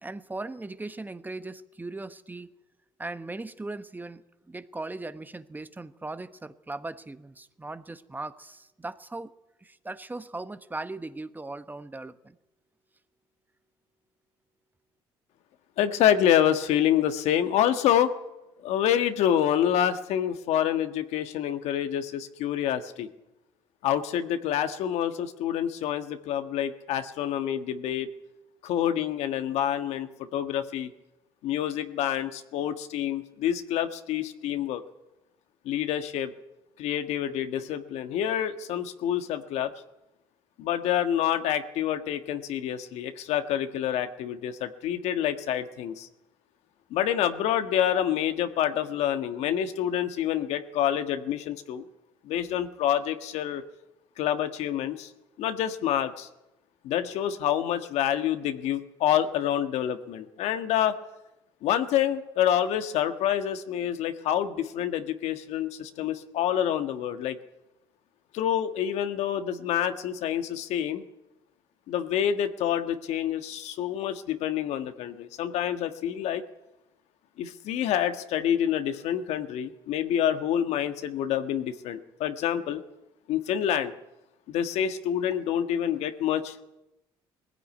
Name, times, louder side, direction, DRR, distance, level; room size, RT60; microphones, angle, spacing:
voice 1, 0.0-2.5 3.0-9.3 9.6-12.4, right 2 dB, 15° right, 12 dB, 1.1 m, -38 dB
voice 2, 15.8-18.1 18.6-23.1 23.8-28.1 28.6-30.9 31.4-34.8 35.6-36.3 36.8-39.7 40.6-46.1 46.9-51.8 52.2-53.6 54.2-55.1 55.4-56.3 56.8-61.0 61.6-67.4 68.3-71.0 71.9-76.4 77.4-82.8 83.3-83.9 84.5-86.6, left 10 dB, 75° left, 8 dB, 1.5 m, -27 dB
19.5 x 15.5 x 9.5 m, 0.93 s
supercardioid pair, 75°, 11 cm